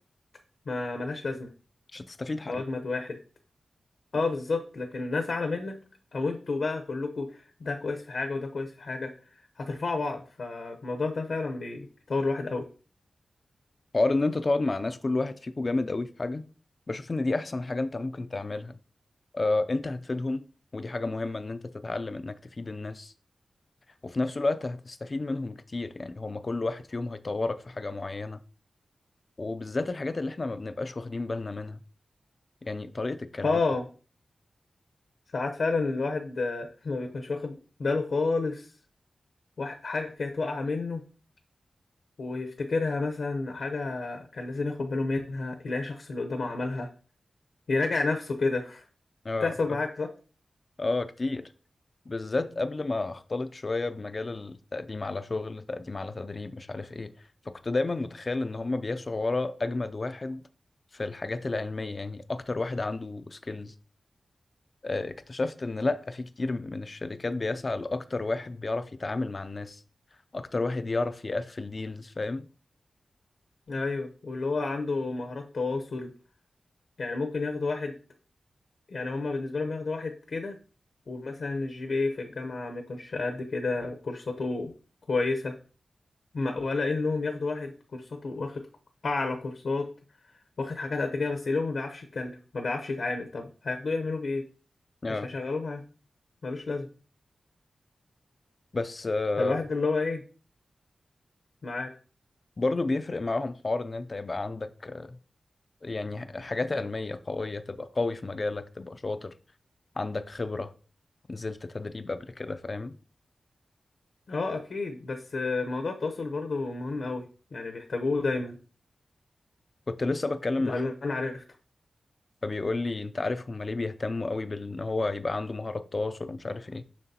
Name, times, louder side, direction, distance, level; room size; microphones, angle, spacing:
voice 1, 0.7-1.5 2.5-3.2 4.1-5.8 6.1-9.1 9.6-12.6 33.4-33.8 35.3-38.7 39.6-41.0 42.2-46.9 47.7-48.8 49.4-50.1 73.7-76.1 77.0-78.0 78.9-80.6 81.1-84.7 85.1-85.5 86.3-88.6 89.0-89.9 90.6-94.4 95.1-95.8 96.4-96.9 99.4-100.2 101.6-101.9 114.3-117.3 117.5-118.6 120.7-121.4, left 3 dB, 65° left, 0.8 m, -30 dB
voice 2, 1.9-2.6 13.9-16.4 16.9-18.8 19.3-20.4 20.7-23.1 24.0-28.4 29.4-31.8 32.6-33.6 49.2-49.5 50.8-51.5 52.1-57.1 57.5-60.4 60.9-63.7 64.8-69.8 70.3-72.5 95.0-95.3 98.7-99.5 102.6-105.2 105.8-109.3 110.0-110.7 111.3-112.9 119.9-120.8 122.4-126.8, left 3 dB, 35° left, 0.4 m, -31 dB
7.5 x 5.9 x 2.8 m
wide cardioid pair, 135°, 0 cm